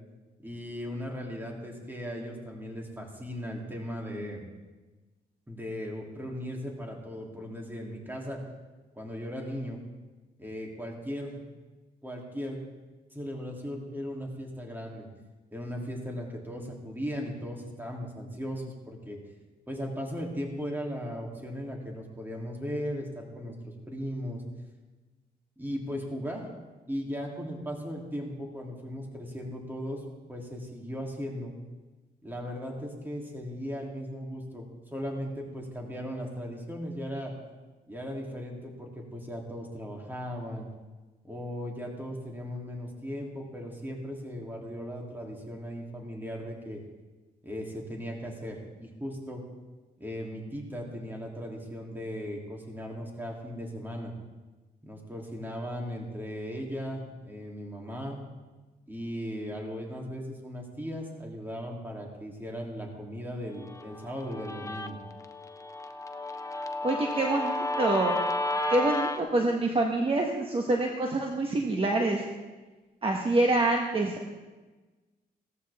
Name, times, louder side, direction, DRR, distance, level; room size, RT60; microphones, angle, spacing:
voice 1, 0.4-4.4 5.5-8.4 8.9-9.8 10.4-11.5 12.0-12.6 13.1-15.1 15.5-19.2 19.7-23.5 23.9-24.4 25.6-26.4 26.9-30.0 30.3-31.5 32.2-37.3 37.9-40.7 41.2-46.8 47.4-49.4 50.0-54.1 54.8-58.2 58.9-65.0, equal, 10° right, -1 dB, 3.1 m, -37 dB
Guitar, 63.7-69.2, left 1 dB, 20° left, 0.9 m, -32 dB
voice 2, 66.8-68.2 68.7-72.2 73.0-74.3, right 2 dB, 35° right, 1 dB, 1.4 m, -26 dB
16.5 x 14.0 x 3.6 m, 1.2 s
cardioid pair, 95°, 17 cm